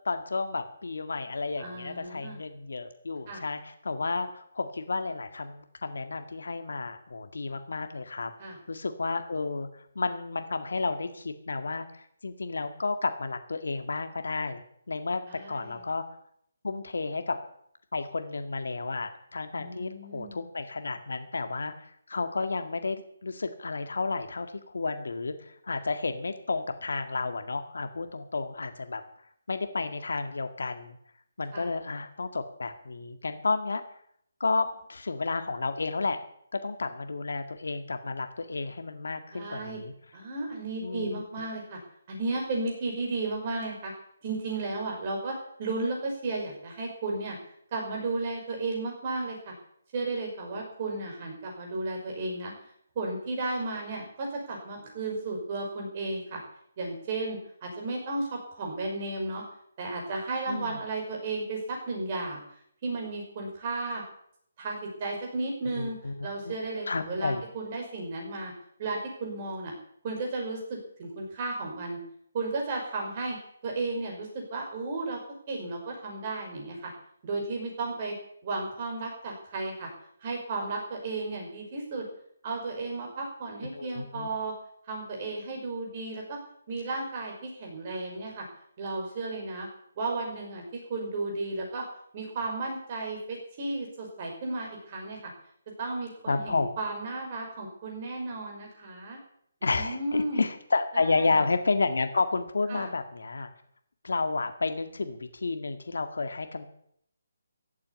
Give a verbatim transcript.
ตอนช่วงแบบปีใหม่ อะไรอยอ่า างงี้ น่าจะใช้เงินเยอะอยู่ ค่ใช่ ะ แต่ว่าผมคิดว่าหลาย ๆ คำ คำแนะนำที่ให้มา โอ้โฮ ดีมาก ๆ เลยครับ ค่ะ รู้สึกว่า เออ มัน มันทำให้เราได้คิดนะว่า จริง ๆ แล้วก็กลับมารักตัวเองบ้างก็ได้ ในเมื่อใชแต่ก่อนเรา่ ก็ทุ่มเทให้กับใครคนหนึ่งมาแล้วอะ อทั้ง ๆ ที่ โอ้โฮ ืม ทุ่มไปขนาดนั้น แต่ว่าเขาก็ยังไม่ได้รู้สึกอะไรเท่าไร เท่าที่ควร หรืออาจจะเห็นไม่ตรงกับทางเราอะเนาะ อา พูดตรง ๆ อาจจะแบบไม่ได้ไปในทางเดียวกัน มันคก็่เลย ะ อา ต้องจบแบบนี้ งั้นตอนเนี้ยก็ถึงเวลาของเราเองแล้วแหละ ก็ต้องกลับมาดูแลตัวเอง กลับมารักตัวเองให้มันมากใขชึ้นกว่า่ นี้ อา อันนี้อืดีมาก ๆ เลยค่ะ ม อันเนี้ยเป็นวิธีที่ดีมาก ๆ เลยนะคะ จริง ๆ แล้วอะ เราก็ลุ้นแล้วก็เชียร์อยากจะให้คุณเนี่ยกลับมาดูแลตัวเองมาก ๆ เลยค่ะ เชื่อได้เลยค่ะว่า คุณน่ะหันกลับมาดูแลตัวเองนะ ผลที่ได้มาเนี่ยก็จะกลับมาคืนสู่ตัวคุณเองค่ะ อย่างเช่น อาจจะไม่ต้องช็อปของแบรนด์เนมเนาะ แต่อาจจะให้รางวัลอืม อะไรตัวเองไปสัก หนึ่ง อย่างที่มันมีคุณค่าทางจิตใจสักนิดอืหนึ่ง เราเชม ื่อได้เลยคคร่ัะ บเวลาที่ผม คุณได้สิ่งนั้นมา เวลาที่คุณมองน่ะ คุณก็จะรู้สึกถึงคุณค่าของมัน คุณก็จะทำให้ตัวเองเนี่ยรู้สึกว่า โอ้ เราก็เก่ง เราก็ทำได้ อย่างเงี้ยค่ะ โดยที่ไม่ต้องไปหวังความรักจากใครค่ะ ให้ความรักตัวเองเนี่ยดีที่สุด เอาตัวเองมาพักผ่อนอืให้เพียงพอ ม ทำตัวเองให้ดูดี แล้วก็มีร่างกายที่แข็งแรงเนี่ยค่ะ เราเชื่อเลยนะว่า วันหนึ่งอะที่คุณดูดี แล้วก็มีความมั่นใจ Freshy สดใสขึ้นมาอีกครั้งเนี่ยค่ะ จะต้องมีคครับผนเห็นคม วามน่ารักของคุณแน่นอนนะคะ อืม จะใชพ่ ยายามให้เป็นอย่างงั้น พอคุณพูดค่มาะ แบบเนี้ย เราอะไปนึกถึงวิธีหนึ่งที่เราเคยให้กำ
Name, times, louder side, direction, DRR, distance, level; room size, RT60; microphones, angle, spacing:
voice 1, 0.0-8.3 8.7-14.6 14.9-16.0 16.6-17.4 17.9-29.0 29.5-31.0 31.4-33.8 34.4-36.2 36.5-39.9 40.8-41.2 60.5-60.8 65.7-66.1 66.4-66.5 66.9-67.4 83.7-84.3 96.3-96.7 99.6-103.5 104.0-106.6, left 3 dB, 80° left, 8 dB, 1.9 m, -31 dB
voice 2, 1.6-2.4 3.3-3.4 8.4-8.6 15.3-15.8 19.5-20.4 31.5-31.7 39.3-39.8 40.1-41.8 42.1-43.9 44.2-45.3 45.6-47.4 47.7-49.5 49.9-52.5 52.9-56.4 56.8-59.4 59.8-62.4 62.8-64.0 64.6-66.0 66.2-68.5 68.8-69.7 70.0-72.0 72.3-73.4 73.6-75.2 75.5-76.9 77.2-78.1 78.4-79.9 80.2-82.0 82.4-84.5 84.9-86.4 86.7-88.4 88.8-89.7 90.0-91.8 92.1-95.3 95.8-99.2 99.6-100.4 101.2-101.3 102.7-102.9, right 3 dB, 25° right, 0 dB, 5.9 m, -34 dB
15.5 x 8.6 x 9.9 m, 0.70 s
hypercardioid pair, 175°, 0 cm